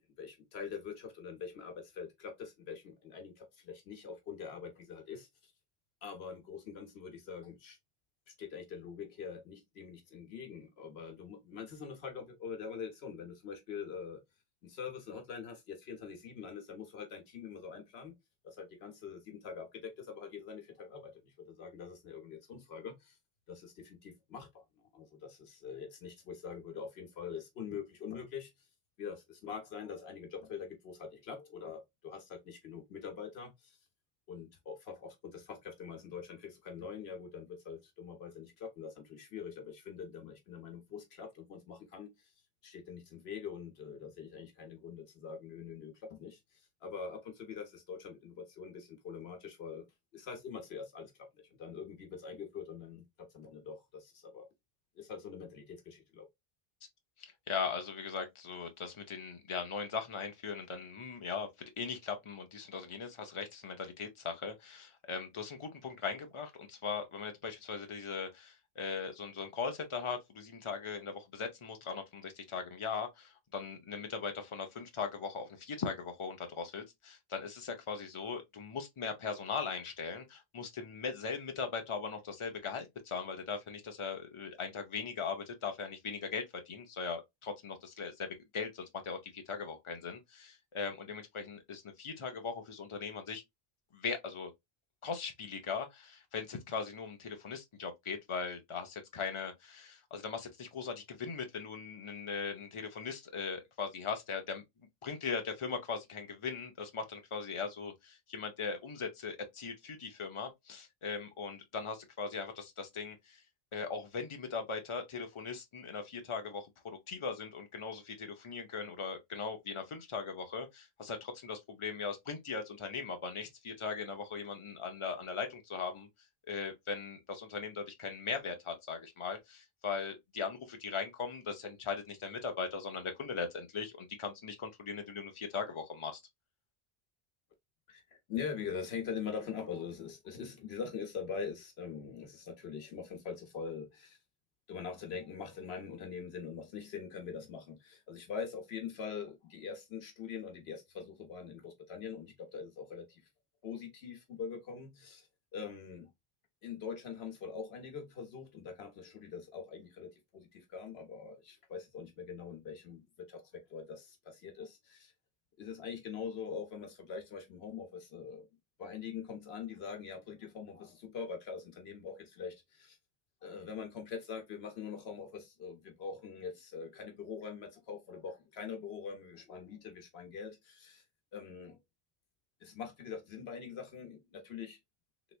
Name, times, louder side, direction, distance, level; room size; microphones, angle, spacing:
voice 1, 0.2-5.3 6.0-7.8 8.4-14.2 14.6-18.2 18.4-23.1 23.5-24.6 24.9-28.5 29.0-33.5 34.3-42.1 42.6-46.4 46.8-49.8 50.1-51.1 51.6-53.0 53.3-54.5 55.0-56.3 137.9-138.0 138.3-144.2 144.7-153.2 153.6-155.3 155.5-156.1 156.6-163.4 163.7-165.1 165.6-168.5 168.8-173.0 173.4-181.0 181.3-181.8 182.6-184.8, left 6 dB, 85° left, 1.0 m, -44 dB
voice 2, 57.5-61.5 61.8-88.3 88.5-93.4 93.9-94.5 95.0-104.6 105.0-113.4 113.7-126.1 126.5-136.2, left 5 dB, 35° left, 0.7 m, -39 dB
3.2 x 3.0 x 2.4 m
omnidirectional pair, 1.0 m